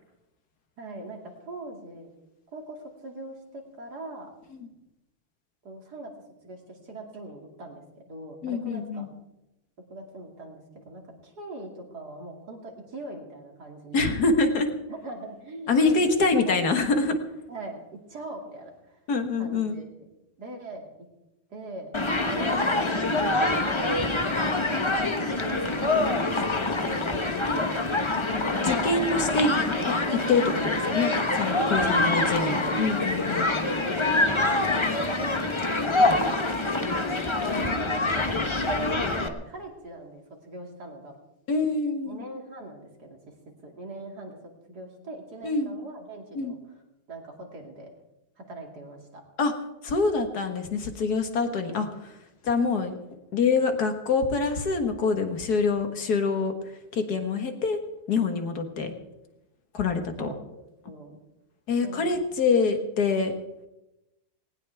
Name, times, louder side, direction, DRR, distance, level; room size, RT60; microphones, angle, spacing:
voice 1, 0.8-2.1 2.5-4.3 5.6-6.1 6.4-9.1 9.9-14.1 14.9-16.6 17.5-19.0 19.3-19.9 20.4-20.9 21.5-21.9 22.2-23.2 23.5-24.7 25.3-28.2 29.1-29.4 31.8-32.5 33.4-33.7 34.3-34.8 35.2-35.6 37.4-38.6 39.0-41.2 42.0-43.3 43.6-44.4 44.7-46.8 47.1-47.9 48.4-49.2 51.7-51.8 60.2-60.4 60.8-61.2 61.8-62.2, right 1 dB, 50° right, 1 dB, 3.1 m, -41 dB
voice 2, 8.4-9.1 13.9-14.7 15.7-17.2 19.1-19.8 27.4-27.6 28.6-29.5 30.1-33.5 41.5-42.2 45.4-45.7 46.3-46.5 49.4-49.5 49.8-51.9 52.4-52.9 53.3-56.5 56.9-57.8 58.1-58.9 59.7-60.3 61.7-63.3, left 4 dB, 50° left, 6 dB, 1.9 m, -25 dB
Human group actions, 21.9-39.3, left 2 dB, 30° left, 0.5 m, -25 dB
20.0 x 18.5 x 3.5 m, 0.94 s
omnidirectional pair, 2.3 m